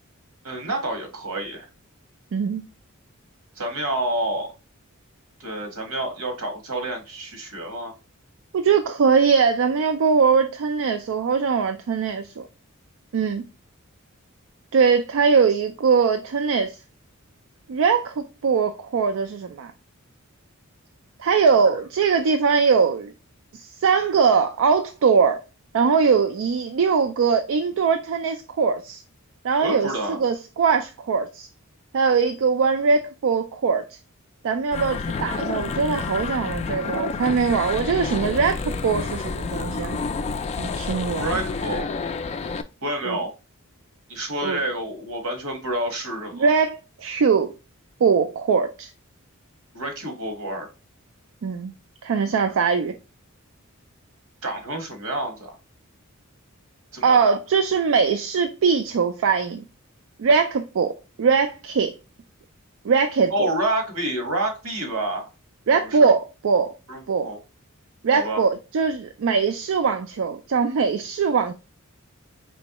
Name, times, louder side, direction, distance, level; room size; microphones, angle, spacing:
voice 1, 0.4-1.7 3.6-4.5 5.4-7.9 15.3-15.4 29.6-30.2 41.2-41.9 42.8-43.3 44.1-46.5 49.7-50.7 54.4-55.6 56.9-57.2 63.3-65.3 65.7-66.1 66.9-67.4 68.1-68.4, right 1 dB, 85° right, 1.4 m, -28 dB
voice 2, 2.3-2.6 8.5-12.5 13.1-13.4 14.7-16.8 17.7-19.7 21.2-23.1 23.5-25.4 25.7-29.0 29.4-29.9 30.2-31.5 31.9-33.8 34.4-40.0 40.6-41.3 43.0-43.2 44.4-44.6 46.3-47.5 48.0-48.9 51.4-51.7 52.0-53.0 57.0-59.6 60.2-61.9 62.8-63.5 65.7-66.7 67.1-67.3 68.0-71.5, right 5 dB, 65° right, 0.4 m, -21 dB
sound 1, 34.7-42.6, left 4 dB, 30° left, 0.3 m, -29 dB
4.4 x 3.1 x 2.9 m
head